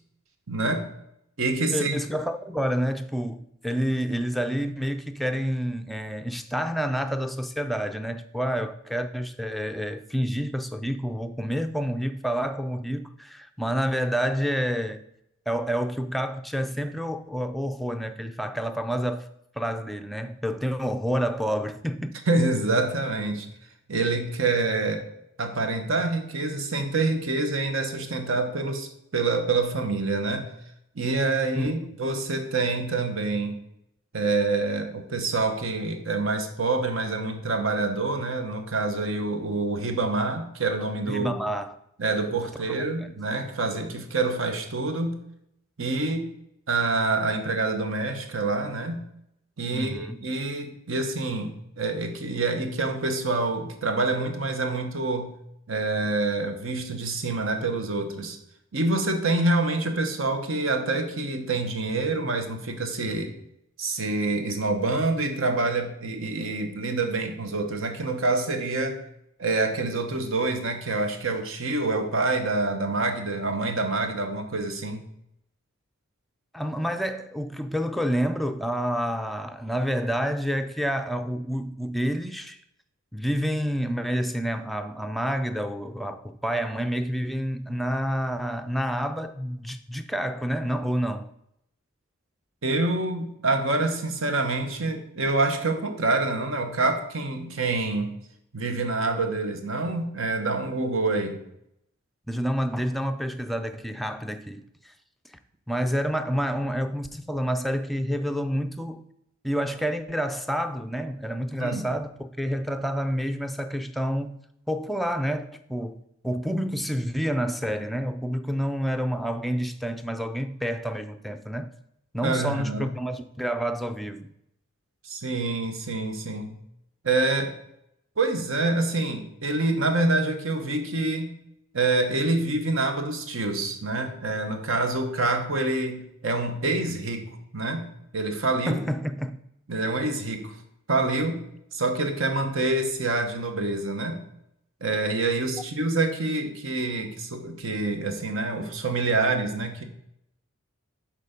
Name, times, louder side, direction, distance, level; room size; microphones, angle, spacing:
voice 1, 0.5-0.8 1.4-2.0 22.3-23.5 23.9-25.0 25.4-30.5 31.0-33.6 34.1-41.4 42.0-45.2 45.8-46.3 46.7-49.0 49.6-55.3 55.7-58.4 58.7-63.3 63.8-69.0 69.4-75.0 92.6-98.1 98.5-101.4 111.6-111.8 122.2-122.9 125.0-126.6 127.0-127.5 128.2-131.3 131.7-137.9 138.1-138.8 139.7-140.6 140.9-141.4 141.7-144.2 144.8-149.8, right 3 dB, 70° right, 1.0 m, -26 dB
voice 2, 1.7-15.0 15.5-19.3 19.6-22.1 31.5-31.7 41.1-41.7 42.4-42.5 43.0-43.1 49.7-50.2 76.5-82.6 83.1-91.3 102.3-104.9 105.7-109.0 109.4-116.0 116.2-121.7 122.1-124.3 138.7-139.4 145.5-145.6, equal, ahead, 0.3 m, -28 dB
6.7 x 4.4 x 5.1 m
head